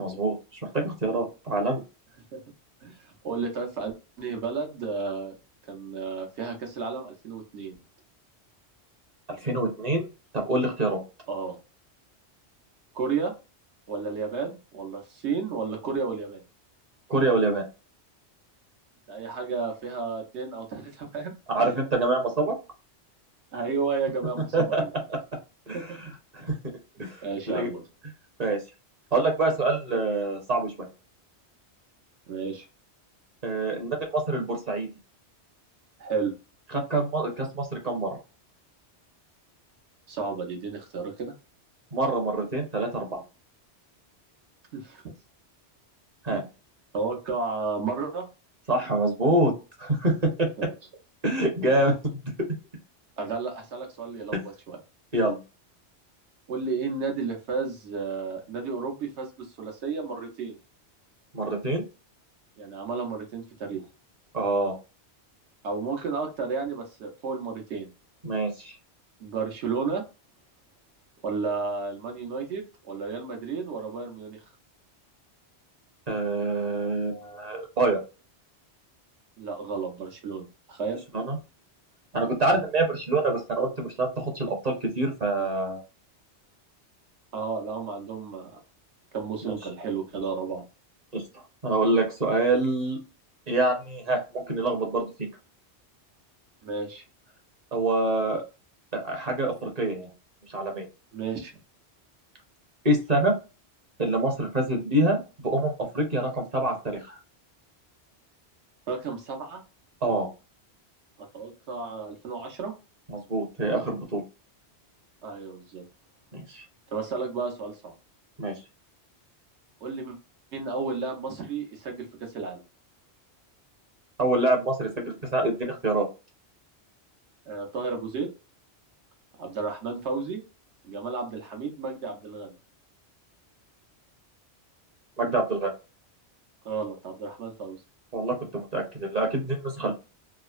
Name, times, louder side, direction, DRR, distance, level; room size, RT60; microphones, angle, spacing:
voice 1, 0.0-1.8 9.4-10.1 10.3-11.0 17.1-17.6 21.5-22.5 24.5-24.8 25.1-25.2 25.7-25.9 26.3-26.5 27.0-27.2 27.5-27.7 28.4-28.6 29.1-30.9 33.4-34.9 36.7-38.2 41.9-43.2 46.2-46.4 48.7-49.5 49.8-50.5 51.2-51.9 52.4-52.5 55.1-55.4 61.3-61.8 64.3-64.7 68.2-68.8 76.1-78.0 81.1-81.4 82.1-85.8 89.4-89.6 91.1-93.0 93.5-95.1 97.7-98.4 98.9-100.1 100.5-100.9 102.8-103.3 104.0-107.2 110.0-110.3 113.1-114.2 116.3-116.6 118.4-118.5 124.2-126.1 135.2-135.7 138.1-139.9, right 2 dB, 40° right, 2 dB, 0.8 m, -26 dB
voice 2, 2.8-5.3 5.7-7.7 11.3-11.6 12.9-13.3 13.9-16.4 19.1-21.8 23.5-24.9 25.7-26.0 27.2-27.8 32.3-32.7 36.0-36.3 40.1-41.3 44.7-45.0 46.3-46.5 46.9-48.2 50.6-50.7 51.8-51.9 53.2-54.8 56.5-60.6 62.6-63.8 65.6-67.9 69.2-70.0 71.2-74.4 79.4-81.0 87.3-88.6 89.1-90.6 96.6-97.0 101.1-101.6 108.9-109.6 111.3-112.7 115.2-115.8 116.9-117.9 119.8-120.2 120.5-122.6 127.5-128.3 129.4-130.4 130.8-132.5 136.6-137.8, right 5 dB, 75° right, 2 dB, 1.2 m, -32 dB
3.4 x 2.0 x 2.3 m, 0.30 s
omnidirectional pair, 1.2 m